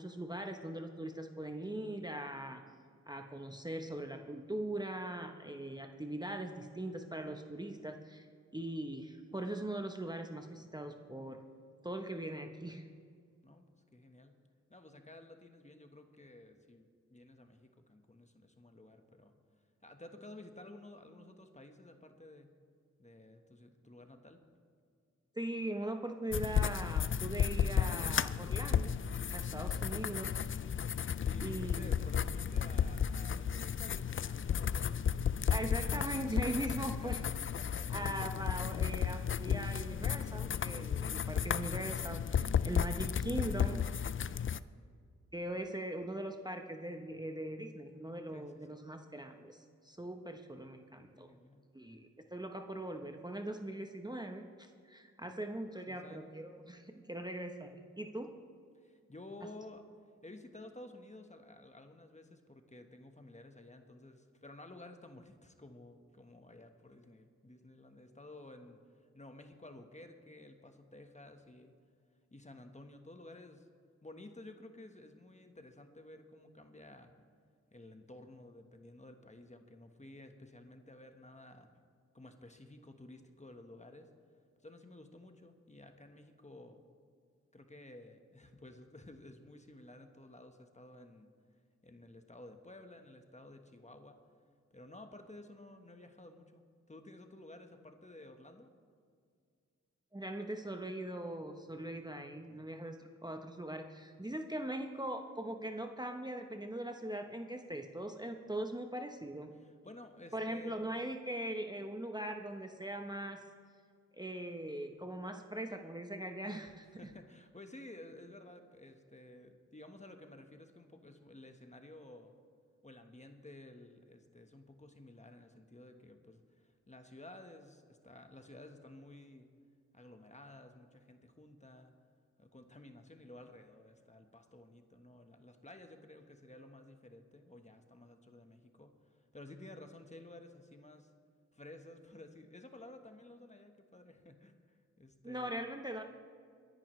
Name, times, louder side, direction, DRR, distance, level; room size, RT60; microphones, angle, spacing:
voice 1, 0.0-2.6 3.1-8.3 8.5-11.4 11.8-12.9 25.3-28.9 29.3-30.3 31.4-31.9 35.5-37.2 37.9-43.9 45.3-51.3 51.7-58.3 100.1-109.6 110.3-113.4 114.1-116.9 145.2-146.0, right 1 dB, 15° right, 4 dB, 0.9 m, -41 dB
voice 2, 13.9-14.4 14.7-19.3 19.8-22.5 23.0-24.4 29.9-30.1 31.2-35.0 36.5-38.4 48.3-48.8 51.1-51.7 55.2-55.4 55.9-56.3 58.7-59.8 60.2-71.7 72.3-73.7 74.0-77.1 77.7-81.7 82.1-84.1 84.6-86.8 87.5-94.2 94.7-98.7 102.5-102.6 109.5-110.8 116.9-122.3 122.8-129.5 129.9-131.9 132.4-141.1 141.5-145.5, left 1 dB, 25° left, 6 dB, 1.3 m, -54 dB
sound 1, 26.3-44.6, left 8 dB, 45° left, 0.4 m, -33 dB
22.5 x 10.5 x 3.2 m, 2.1 s
cardioid pair, 55°, 30 cm